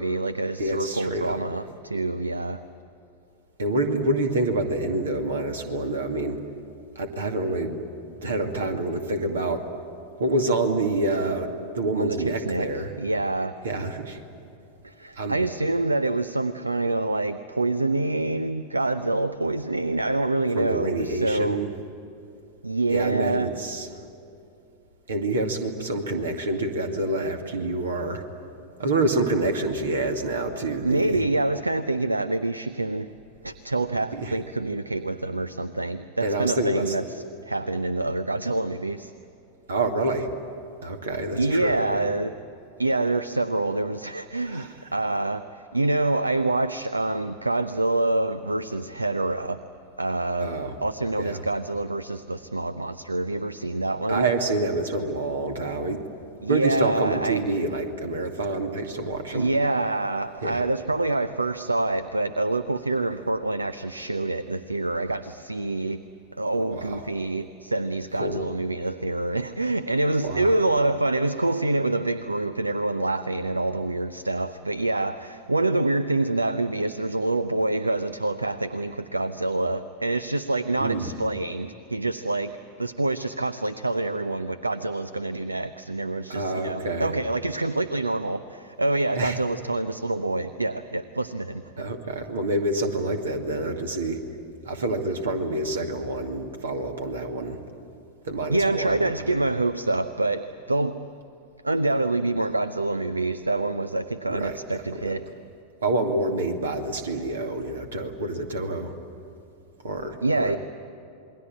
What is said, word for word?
Like a yeah, straight up. Too, yeah. And what what do you think about the endo minus one? Though? I mean, I, I haven't really had enough time to really think about what was on the uh, the woman's neck there. Yeah. Yeah. Um, I assumed that it was some kind of like poisoning, Godzilla poisoning. I don't really from know. From the radiation. So, yeah. Yeah, I imagine it's. And do you have some, some connection to Godzilla after you are? I was wondering if some connection she has now to the... Maybe, yeah, I was kind of thinking that maybe she can telepathically yeah. communicate with them or something. That's and I was thinking about that's happened in the other Godzilla movies. Oh, really? Okay, that's yeah, true. Yeah, yeah, there are several. There was, uh, you know, I watched um, Godzilla versus Hedorah. Uh, oh, also known yeah. as Godzilla versus the Smog Monster. Have you ever seen that one? I have seen that, but it's been a long time. We, we yeah, used to talk on the T V, like a marathon. I used to watch them. Yeah, yeah. Uh, that's probably how I first saw it, but a local theater in Portland actually showed it in the theater. I got to see the old wow. goofy seventies Godzilla cool. movie in the theater, and it was wow. it was a lot of fun. It was cool seeing it with a big group and everyone laughing and all the weird stuff. But yeah. One of the weird things in that movie is there's a little boy who has a telepathic link with Godzilla, and it's just like not explained. He just like, this boy is just constantly telling everyone what Godzilla is going to do next, and everyone's just, uh, you know, okay. okay, like it's completely normal. Oh yeah, Godzilla's telling this little boy. Yeah, yeah, listen to him. Okay, well maybe it's something like that then. I have to see. I feel like there's probably going to be a second one, follow up on that one. The minus one. Yeah, I'm trying not to get my hopes up, but they'll undoubtedly be more Godzilla movies. That one was, I think, an unexpected right. hit. I want more made by the studio, you know, to, what is it, Toho? Or, yeah. Or,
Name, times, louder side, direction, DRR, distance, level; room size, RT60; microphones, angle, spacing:
voice 1, 0.0-2.6 12.0-12.7 13.0-13.5 14.8-21.6 22.6-23.5 30.8-33.1 33.4-37.0 37.4-39.1 41.3-42.3 42.8-49.6 50.0-50.5 50.8-54.2 56.4-57.4 59.3-66.0 66.3-82.5 82.8-91.9 98.5-101.0 101.6-105.2 110.2-110.6, right 2 dB, 80° right, 13 dB, 0.6 m, -26 dB
voice 2, 0.6-1.4 3.6-6.4 7.0-7.8 8.2-9.6 10.2-12.9 13.6-14.2 15.2-15.5 20.5-21.7 22.9-23.9 25.1-28.2 28.8-31.2 34.1-34.3 36.2-36.9 39.7-40.3 40.8-42.0 44.5-44.7 50.4-50.8 51.2-51.4 54.1-56.0 56.5-59.5 60.4-60.6 66.7-67.0 68.2-68.4 70.2-70.5 80.8-81.1 86.3-87.1 89.2-89.4 91.8-94.2 94.6-97.6 98.2-98.9 99.3-99.4 104.3-105.1 105.8-108.9 109.8-110.6, right 2 dB, 65° right, 5 dB, 2.3 m, -27 dB
27.5 x 21.5 x 8.9 m, 2.7 s
figure-of-eight pair, 90°, 0 cm